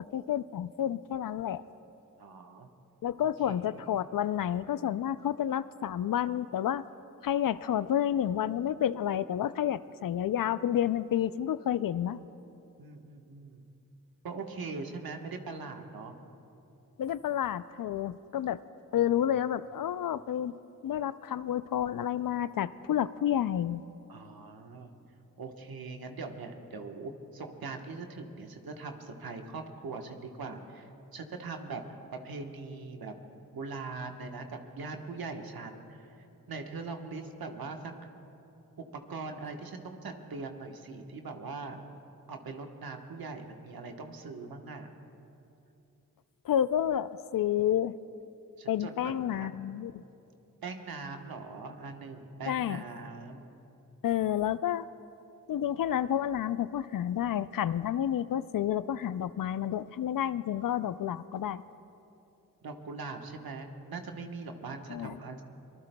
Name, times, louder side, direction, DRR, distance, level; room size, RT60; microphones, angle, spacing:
voice 1, 0.0-1.6 3.0-6.9 7.2-12.2 17.0-18.6 18.9-20.5 20.8-23.8 46.4-48.0 48.7-50.0 52.4-52.8 54.0-54.9 55.5-61.6 64.9-65.2, left 10 dB, 65° left, 15 dB, 0.5 m, -30 dB
voice 2, 2.2-2.7 3.5-3.6 12.8-13.6 14.2-16.2 19.1-19.2 24.1-24.9 25.4-33.1 33.5-37.9 38.8-41.8 42.3-44.9 48.6-49.5 50.6-53.5 62.6-65.4, right 4 dB, 80° right, 4 dB, 1.2 m, -41 dB
24.5 x 19.5 x 2.2 m, 2.8 s
cardioid pair, 45°, 35 cm